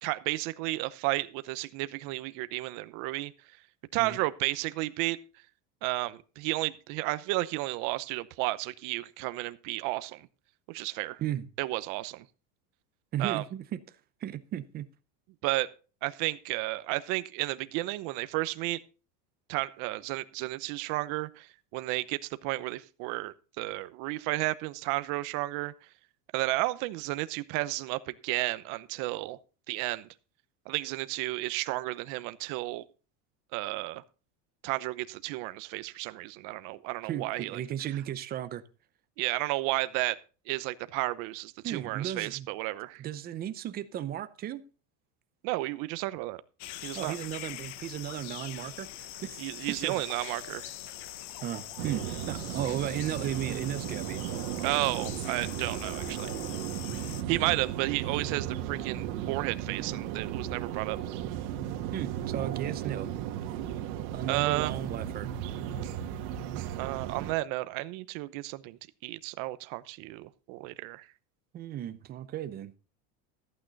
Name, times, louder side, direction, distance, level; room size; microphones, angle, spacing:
voice 1, 0.0-3.3 3.9-5.2 5.8-10.3 10.7-11.2 11.6-12.3 13.2-13.4 15.4-15.7 16.0-18.8 19.5-21.5 21.7-25.7 26.3-29.4 29.7-30.1 30.7-32.8 33.5-34.0 34.6-37.6 39.2-40.2 40.5-43.0 45.4-46.4 46.8-47.2 49.4-50.7 54.6-56.3 57.3-61.0 64.3-64.7 66.8-71.0, right 19 dB, 45° right, 0.9 m, -32 dB
voice 2, 13.1-14.0 14.2-14.9 37.0-38.6 41.6-42.5 43.0-44.6 46.9-50.0 51.4-54.2 57.4-57.6 61.9-63.1 64.1-65.3 71.5-72.7, right 11 dB, 20° right, 0.6 m, -35 dB
sound 1, 46.6-57.2, left 13 dB, 60° left, 1.0 m, -43 dB
sound 2, 51.8-67.3, right 10 dB, 65° right, 1.9 m, -35 dB
14.5 x 9.0 x 4.0 m
cardioid pair, 170°, 44 cm